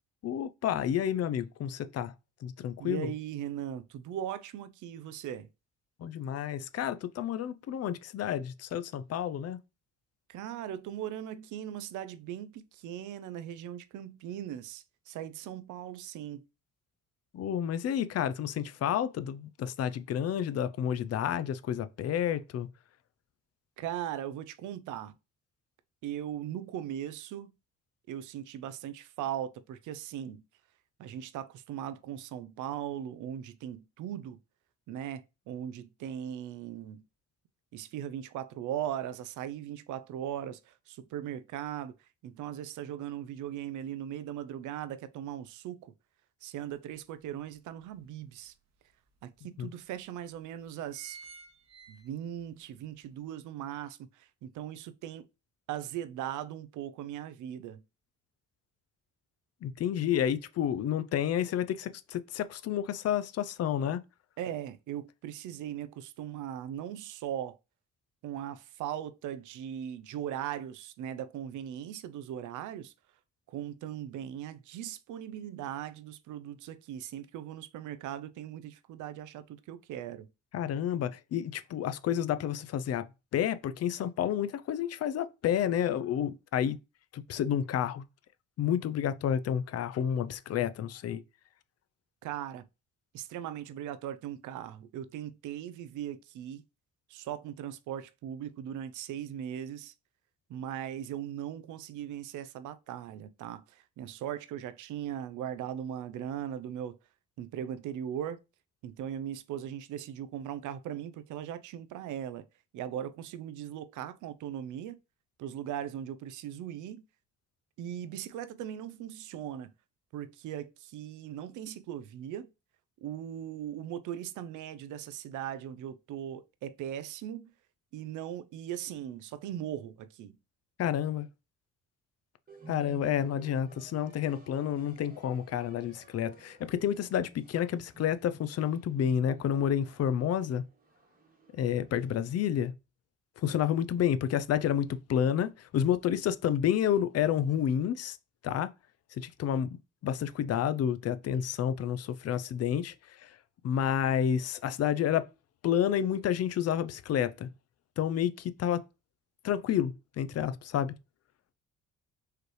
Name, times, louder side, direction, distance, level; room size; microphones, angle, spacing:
voice 1, 0.2-2.1 2.4-3.1 6.0-9.6 17.3-22.7 49.6-49.7 59.6-64.0 80.5-83.1 83.3-86.8 87.1-88.1 88.6-91.2 130.8-131.3 132.7-140.6 141.5-142.7 143.4-148.2 148.4-148.7 149.1-149.7 150.0-153.3 153.6-155.3 155.6-157.5 158.0-158.8 159.4-160.9, left 9 dB, 55° left, 0.5 m, -30 dB
voice 2, 2.8-5.5 10.3-16.5 23.8-25.1 26.0-27.5 28.1-30.4 31.0-34.4 34.9-37.0 37.7-41.9 42.2-45.9 46.4-48.5 49.2-51.2 51.9-55.3 55.7-57.8 64.4-67.6 68.2-72.9 73.5-80.3 92.2-92.7 93.1-96.6 97.1-99.9 100.5-107.0 107.4-108.4 108.8-112.5 112.7-115.0 115.4-117.0 117.8-119.7 120.1-122.5 123.0-127.5 127.9-130.4, right 10 dB, 80° right, 0.5 m, -39 dB
Gate Creak, 46.7-46.8 47.3-48.4 49.1-49.2 49.4-49.5 50.2-50.4 50.7-52.5 52.9-53.0, right 5 dB, 60° right, 1.1 m, -51 dB
sound 1, 132.5-142.7, right 4 dB, 30° right, 1.2 m, -53 dB
4.7 x 3.2 x 3.1 m
cardioid pair, 90°, 30 cm